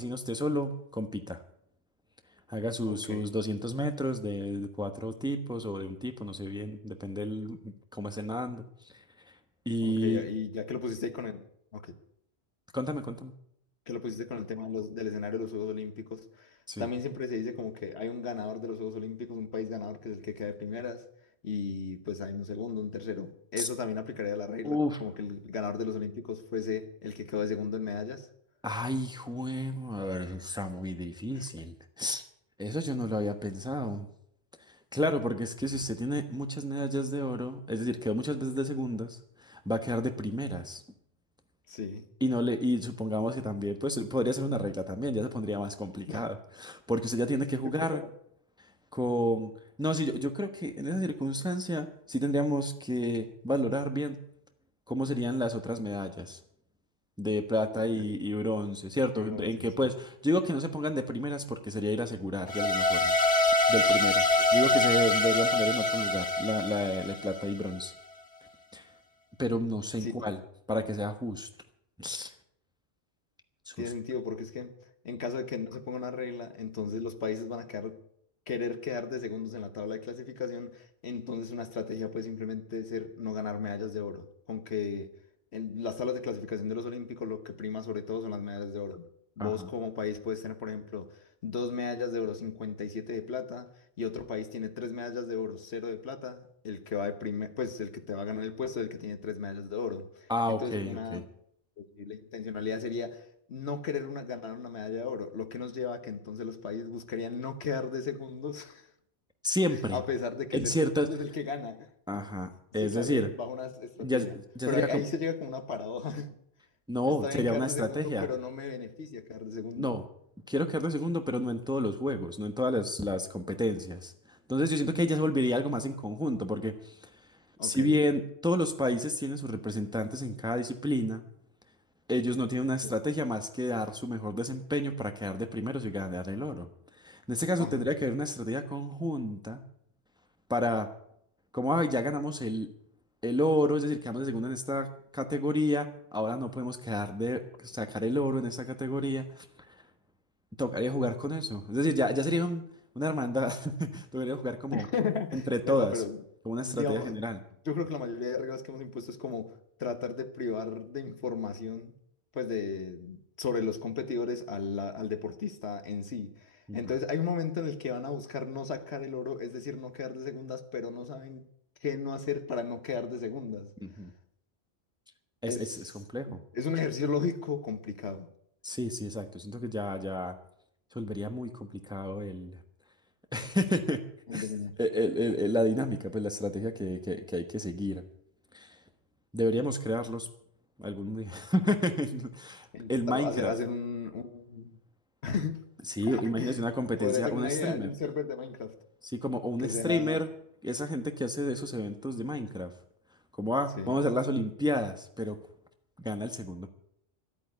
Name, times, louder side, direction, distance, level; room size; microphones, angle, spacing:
voice 1, 0.0-1.4 2.5-8.6 8.9-9.0 9.7-10.2 12.7-13.3 16.7-16.9 23.6-23.7 24.6-25.0 28.6-32.2 32.6-34.1 34.9-40.8 42.2-48.0 48.9-49.5 49.8-54.2 54.9-56.4 57.2-64.2 64.5-67.9 68.7-68.8 69.4-70.4 70.7-71.5 72.0-72.3 73.7-73.8 89.4-89.7 100.3-101.2 109.4-110.0 110.5-111.1 112.1-113.3 114.0-115.0 116.9-118.3 119.8-120.0 120.5-127.1 127.6-131.2 132.1-136.7 137.0-139.6 140.5-140.9 141.5-142.7 143.2-144.9 145.1-149.5 150.6-152.6 152.9-154.8 155.3-155.9 156.5-157.4 173.8-174.1 175.4-175.8 176.1-176.4 178.6-180.3 180.9-182.6 183.3-184.0 184.3-184.4 184.8-188.0 188.5-188.8 189.3-190.3 190.8-193.5 195.9-197.9 199.1-200.3 200.6-202.7 203.4-205.4 206.0-206.7, left 1 dB, 5° right, 1.1 m, -31 dB
voice 2, 2.9-3.3 9.8-11.4 11.7-12.0 13.9-21.0 21.4-28.3 31.3-31.4 41.7-42.1 46.1-46.2 47.6-48.1 58.0-58.1 59.1-59.9 64.4-64.5 70.0-70.4 70.7-70.9 73.8-74.7 75.0-78.0 78.5-85.1 85.5-89.1 89.4-93.7 94.0-101.3 101.8-108.9 109.9-110.7 111.0-111.9 112.8-114.3 114.7-116.3 117.0-119.9 127.6-128.0 132.8-132.9 137.6-137.8 154.7-156.2 156.6-157.2 157.6-161.9 162.3-171.5 171.8-173.7 175.5-175.9 176.5-178.3 184.3-184.7 192.7-194.8 195.2-195.6 196.0-196.6 197.0-198.8 199.6-200.2 203.8-204.0, left 6 dB, 70° left, 1.4 m, -35 dB
sound 1, 62.5-67.7, left 2 dB, 35° left, 1.2 m, -25 dB
13.0 x 8.7 x 9.6 m
omnidirectional pair, 1.2 m